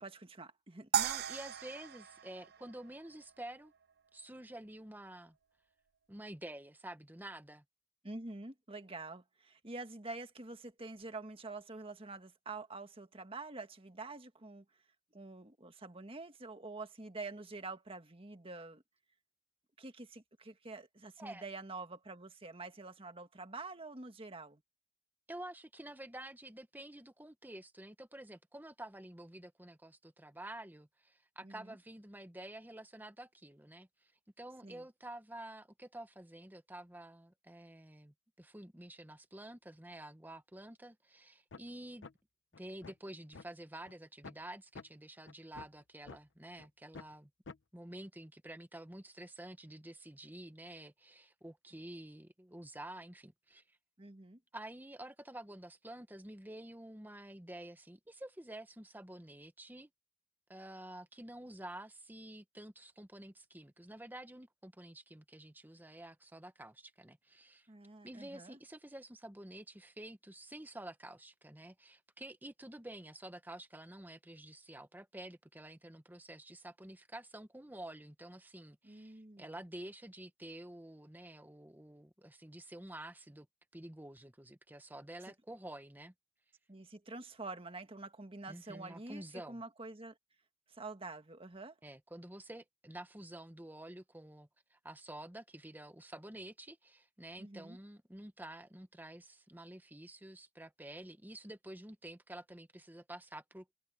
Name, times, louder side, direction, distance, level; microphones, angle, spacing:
voice 1, 0.0-0.9 8.0-14.6 15.1-18.8 19.8-24.6 31.4-31.7 34.6-34.8 54.0-54.4 67.7-68.6 78.8-79.5 86.7-90.2 90.7-91.8 97.4-97.8, right 3 dB, 30° right, 1.6 m, -47 dB
voice 2, 0.9-3.7 4.1-5.4 6.1-7.6 21.2-21.4 25.3-34.1 34.4-42.1 42.6-47.3 47.7-53.8 54.5-59.9 60.5-67.7 68.0-83.5 83.7-86.1 88.5-89.6 91.8-103.7, right 1 dB, 10° right, 1.1 m, -49 dB
sound 1, 0.9-3.3, right 9 dB, 55° right, 0.5 m, -36 dB
sound 2, 41.5-41.7 42.0-42.1 42.5-43.5 43.9-44.0 44.2-44.4 44.8-44.9 45.3-46.2 46.6-46.7 46.9-47.1 47.5-47.6, left 4 dB, 75° left, 0.8 m, -49 dB
head